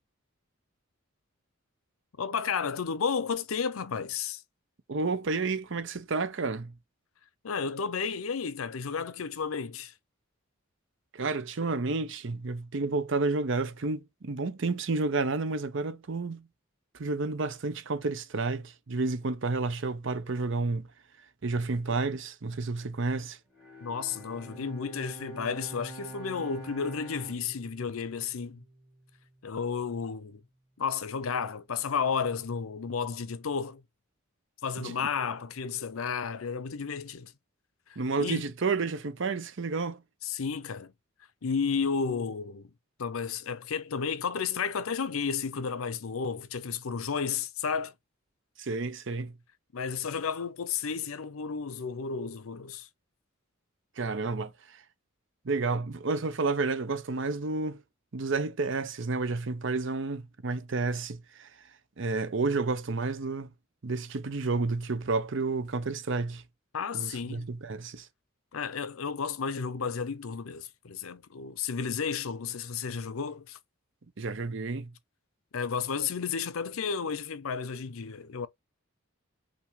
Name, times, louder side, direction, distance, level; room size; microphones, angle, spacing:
voice 1, 2.2-4.4 7.4-9.9 23.8-28.6 29.4-30.4 30.8-33.8 34.6-37.3 38.2-38.4 40.2-40.9 41.4-42.7 43.0-47.9 49.7-52.9 66.7-67.5 68.5-73.6 75.5-78.5, left 6 dB, 85° left, 0.6 m, -32 dB
voice 2, 4.9-6.7 11.1-16.5 16.9-20.9 21.4-23.4 34.8-35.0 38.0-40.0 48.6-49.3 54.0-54.8 55.4-57.8 58.1-61.7 62.0-63.5 63.8-66.4 66.9-68.1 74.2-74.9, right 3 dB, 65° right, 0.7 m, -31 dB
Bowed string instrument, 23.5-29.0, right 2 dB, ahead, 2.2 m, -46 dB
5.8 x 2.7 x 3.1 m
head